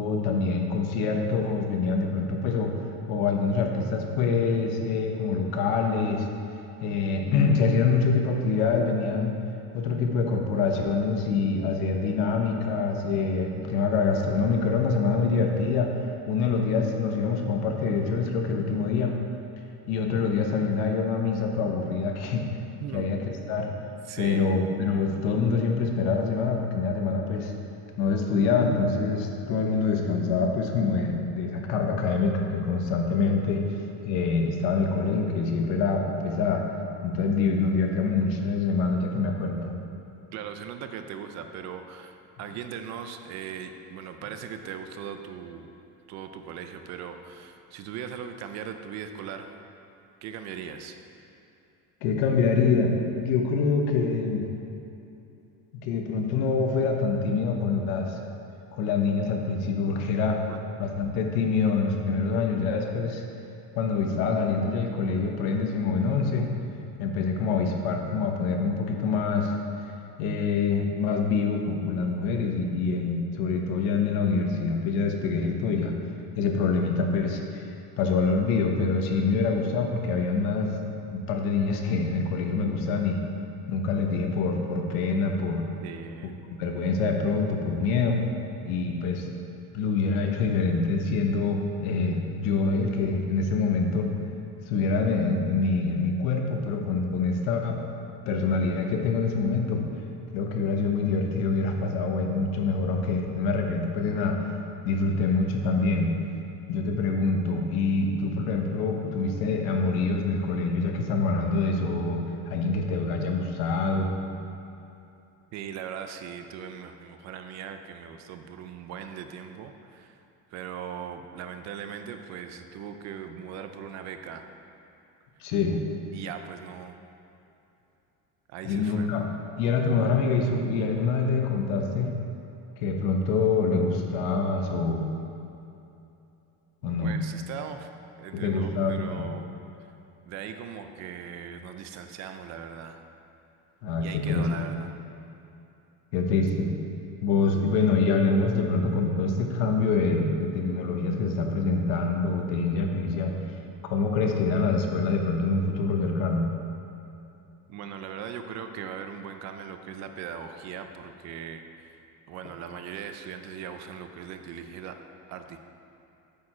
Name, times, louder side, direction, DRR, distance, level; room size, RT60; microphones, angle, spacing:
voice 1, 0.0-2.7 3.1-6.3 6.8-9.3 9.7-15.9 16.3-19.1 19.9-22.4 22.9-23.2 23.5-23.7 24.2-27.5 28.0-33.6 34.0-36.6 37.0-39.7 52.0-54.4 55.8-58.2 58.7-60.4 60.8-63.2 63.7-66.5 67.0-69.5 70.2-75.9 76.3-77.6 78.0-80.7 81.1-83.2 83.7-85.6 86.6-88.2 88.6-89.3 89.7-94.1 94.7-97.8 98.3-99.9 100.3-104.5 104.8-106.1 106.7-114.2 125.4-125.8 128.6-129.3 129.6-132.1 132.8-135.0 136.8-137.1 138.3-139.3 143.8-144.7 146.1-146.7 147.2-153.3 153.9-156.4, left 4 dB, 75° left, 3 dB, 1.0 m, -25 dB
voice 2, 24.1-24.5 40.3-45.7 46.1-49.5 50.2-51.0 60.5-60.6 85.8-86.3 115.5-120.2 120.5-124.5 126.1-127.0 128.5-129.1 132.8-132.9 136.8-137.9 138.2-139.5 140.3-143.0 144.0-144.9 157.7-162.0 162.3-165.0 165.3-165.6, right 8 dB, 50° right, 7 dB, 0.4 m, -39 dB
8.4 x 4.7 x 4.3 m, 2.8 s
cardioid pair, 150°, 37 cm